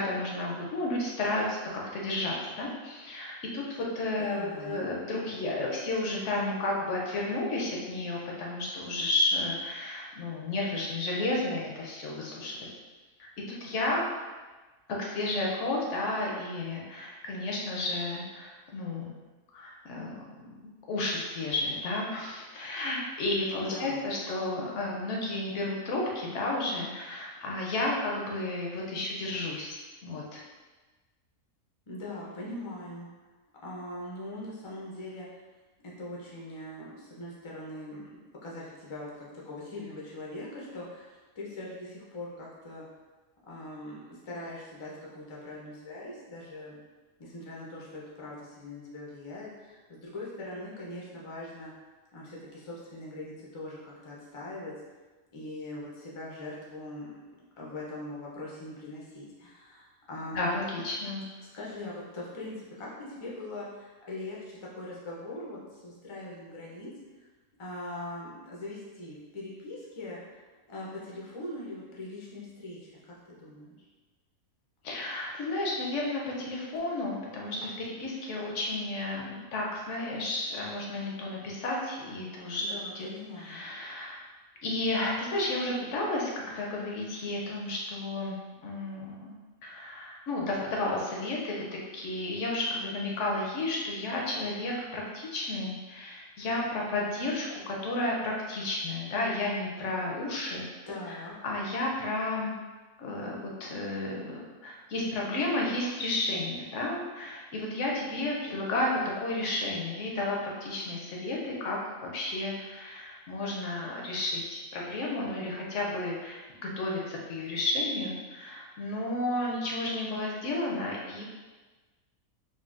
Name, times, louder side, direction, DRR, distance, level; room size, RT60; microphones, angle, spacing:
voice 1, 0.0-12.6 13.2-14.0 14.9-19.1 19.5-20.2 20.9-30.4 60.3-61.2 74.8-82.6 82.9-83.1 83.4-84.2 84.6-89.3 89.6-100.7 101.1-101.2 101.4-102.5 103.0-104.3 104.6-116.4 116.8-121.2, left 2 dB, 70° left, -2 dB, 0.8 m, -32 dB
voice 2, 4.2-4.8 23.6-24.0 31.9-33.1 33.6-35.3 35.8-38.1 38.4-42.9 43.4-46.7 47.2-51.7 52.1-54.7 55.3-57.1 57.6-60.5 61.4-66.9 67.6-73.8 82.6-83.7 100.9-101.3, left 2 dB, 50° left, -5 dB, 0.3 m, -41 dB
3.7 x 2.2 x 2.4 m, 1.2 s
omnidirectional pair, 1.5 m